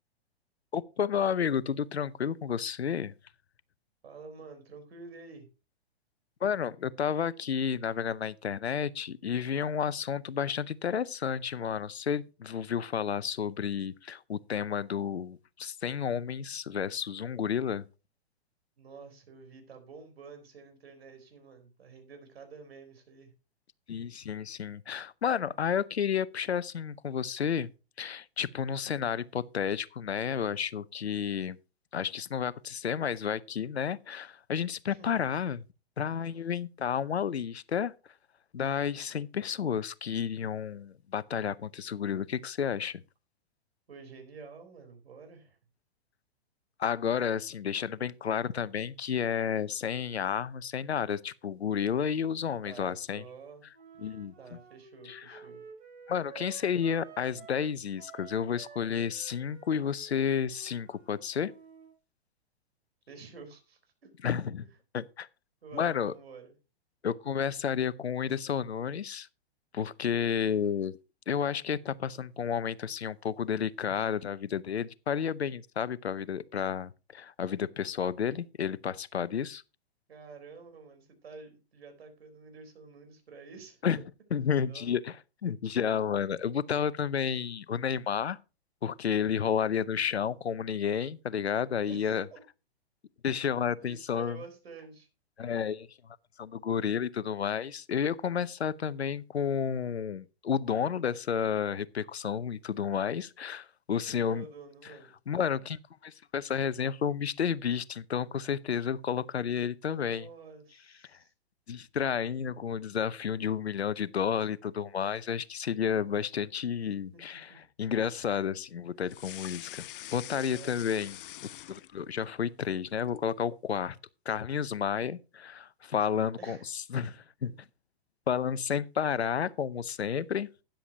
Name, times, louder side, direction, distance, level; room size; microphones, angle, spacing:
voice 1, 0.7-3.1 6.4-17.8 23.9-27.7 28.0-31.6 31.9-35.6 36.0-37.9 38.5-43.0 46.8-53.2 54.0-54.3 55.0-55.4 56.1-61.5 64.2-64.7 64.9-65.3 65.7-66.1 67.0-69.3 69.7-70.9 71.3-79.6 83.8-84.0 84.3-85.2 85.4-88.4 88.8-92.3 93.2-94.4 95.4-96.0 96.4-104.4 105.3-110.3 111.1-111.2 111.7-117.5 117.8-119.8 120.1-124.0 124.3-127.5 128.3-130.5, left 7 dB, 90° left, 0.7 m, -31 dB
voice 2, 4.0-5.5 18.8-23.3 34.9-35.1 43.9-45.6 52.6-53.6 54.4-55.6 63.1-64.1 64.6-64.7 65.6-66.5 80.1-83.8 84.5-84.9 91.9-92.4 93.8-95.1 104.1-105.1 109.8-111.3 117.1-117.2 117.5-117.6 120.3-120.8 126.4-126.6, right 5 dB, 75° right, 4.1 m, -49 dB
Wind instrument woodwind instrument, 53.7-57.7 58.0-61.9, right 6 dB, 30° right, 4.7 m, -51 dB
sound 1, 119.1-122.3 122.6-123.3, left 14 dB, 55° left, 0.5 m, -45 dB
13.0 x 10.0 x 2.8 m
hypercardioid pair, 115°, 31 cm